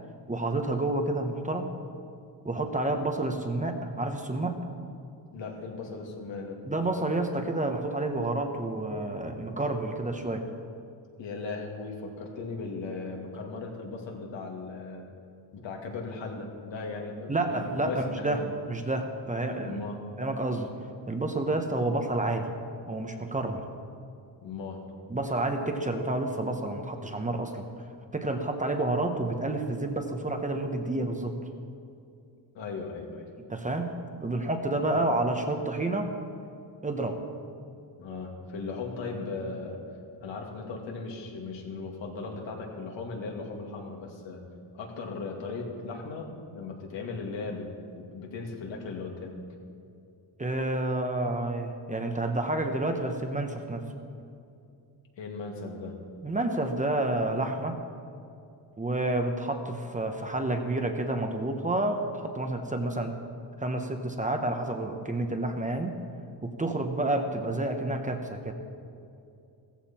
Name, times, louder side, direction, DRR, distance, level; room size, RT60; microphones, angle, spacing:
voice 1, 0.3-1.7 2.4-4.6 6.7-10.5 17.3-18.4 18.7-19.8 20.2-20.7 21.1-22.5 22.9-23.6 25.1-27.7 28.1-31.4 33.5-34.0 34.2-36.1 36.8-37.2 50.4-53.8 56.2-57.8 58.8-63.1 63.6-66.0 66.4-68.5, right 2 dB, 15° right, 5 dB, 1.1 m, -29 dB
voice 2, 5.3-6.6 11.2-15.1 15.5-18.5 19.6-20.0 24.4-24.8 32.5-33.3 34.9-35.1 38.0-39.8 40.2-44.4 44.7-46.3 46.5-47.7 48.0-49.4 55.2-56.0, left 4 dB, 75° left, 0 dB, 2.5 m, -37 dB
15.0 x 14.5 x 4.4 m, 2.6 s
cardioid pair, 110°, 45 cm